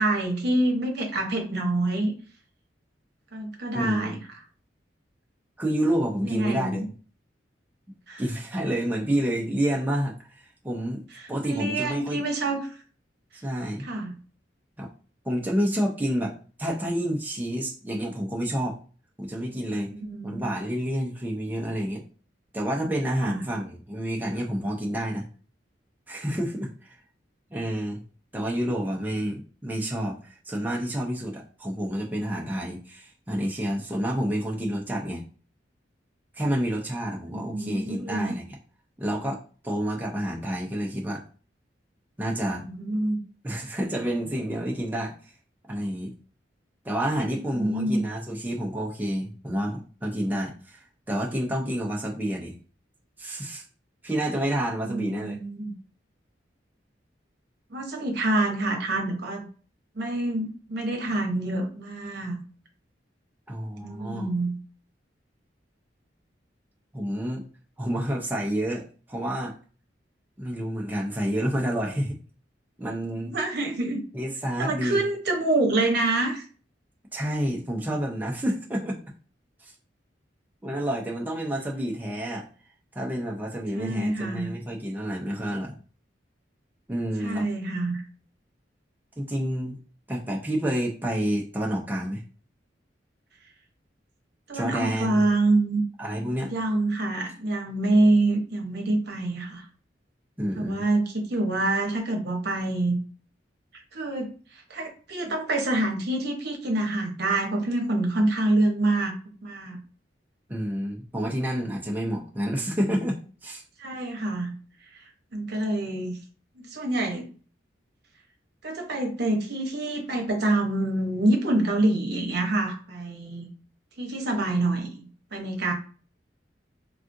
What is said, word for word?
ใช่ที่ไม่เผ็ดอ่ะเผ็ดน้อยก็ก็ได้อืมค่ะคือยุโรปอะผมกิยังไงนไม่ได้เลยกินไม่ได้เลยเหมือนพี่เลยเลี่ยนมากผมปกติผมจะเลี่ยนไม่ค่อยพี่ไม่ชอบใช่ค่ะครับผมจะไม่ชอบกินแบบถ้าถ้ายิ่งชีสอย่างเงี้ยผมก็ไม่ชอบผมจะไม่กินเลยอืหวานหวานมเลี่ยนๆครีมเยอะๆอะไรเงี้ยแต่ว่าถ้าเป็นอาหารฝั่งอเมริกันเนี่ยผมพอกินได้นะ เออแต่ว่ายุโรปอะไม่ไม่ชอบส่วนมากที่ชอบที่สุดอะของผมมันจะเป็นอาหารไทยอาหารเอเชียส่วนมากผมเป็นคนกินรสจัดไงแค่มันมีรสชาติอะผมก็โอเคกินได้อะไรเงี้ยเราก็โตมากับอาหารไทยก็เลยคิดว่าน่าจะ อืม น่าจะเป็นสิ่งเดียวที่กินได้อะไรอย่างนี้แต่ว่าอาหารญี่ปุ่นอืผมก็กินนะมซูชิผมก็โอเคผมว่าก็กินได้แต่ว่ากินต้องกินกับวาซาบิอะดิพี่น่าจะไม่ทานวาซาบิแน่เลยวาซาบิทานค่ะทานแต่ก็ไม่ไม่ได้ทานเยอะมากอ๋อือมผมผมว่าใส่เยอะเพราะว่าไม่รู้เหมือนกันใส่เยอะแล้วมันอร่อยมันนิสซาแต่มันดีขึ้นจมูกเลยนะใช่ผมชอบแบบนั้นมันอร่อยแต่มันต้องเป็นวาซาบิแท้อะถ้าเป็นแบบวาซาบิใช่ไม่แท้จะค่ะไม่ไม่ค่อยกินเท่าไหร่ไม่ค่อยอร่อยอืมใช่แล้วค่ะจริงๆแปลกๆพี่เคยไปตะวันออกกลางไหมจอร์แดตะวันออกกนลางอะไรพวกเนี้ยยังค่ะยังไม่ยังไม่ได้ไปค่ะอืแต่ว่ามคิดอยู่ว่าถ้าเกิดว่าไป คือถ้าพี่จะต้องไปสถานที่ที่พี่กินอาหารได้เพราะพี่เป็นคนค่อนข้างเรื่องมากมากอืมผมว่าที่นั่นอาจจะไม่เหมาะงั้น ใช่ค่ะมันก็เลยส่วนใหญ่ก็จะไปในที่ที่ไปประจำญี่ปุ่นเกาหลีอย่างเงี้ยค่ะไปที่ที่สบายหน่อยไปอเมริกา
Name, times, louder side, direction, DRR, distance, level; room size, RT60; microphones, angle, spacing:
voice 1, 0.0-2.1 3.3-4.2 6.2-6.9 8.1-8.2 11.1-12.7 13.8-14.2 20.1-20.4 23.2-23.5 37.3-38.3 42.4-43.2 47.3-48.0 54.8-55.7 57.7-59.5 59.9-62.4 63.8-64.6 73.2-74.0 74.6-76.5 83.7-84.5 87.2-88.0 94.5-95.8 96.5-99.6 100.6-103.0 103.9-109.8 113.8-114.5 115.3-116.2 116.6-117.3 118.6-123.5 124.0-125.7, right 2 dB, 65° right, 2 dB, 0.8 m, -26 dB
voice 2, 3.7-4.2 5.6-6.9 8.2-11.0 11.3-12.3 13.3-13.9 14.8-14.9 15.2-16.3 16.6-18.8 19.2-19.9 20.2-22.0 22.5-25.3 26.1-26.9 27.5-28.0 28.3-35.2 36.4-38.4 39.0-39.4 39.6-41.2 42.2-42.6 43.4-45.1 45.7-46.1 46.8-52.5 53.2-53.6 54.0-55.4 63.5-64.3 66.9-67.4 67.8-69.5 70.4-72.2 72.8-73.4 74.1-75.0 77.1-79.0 79.6-79.7 80.6-82.4 82.9-85.8 86.9-87.5 89.2-89.8 90.1-92.2 94.5-95.3 96.0-96.5 100.4-100.8 110.5-113.6, equal, 10° right, -2 dB, 0.5 m, -29 dB
3.5 x 2.4 x 2.6 m, 0.39 s
head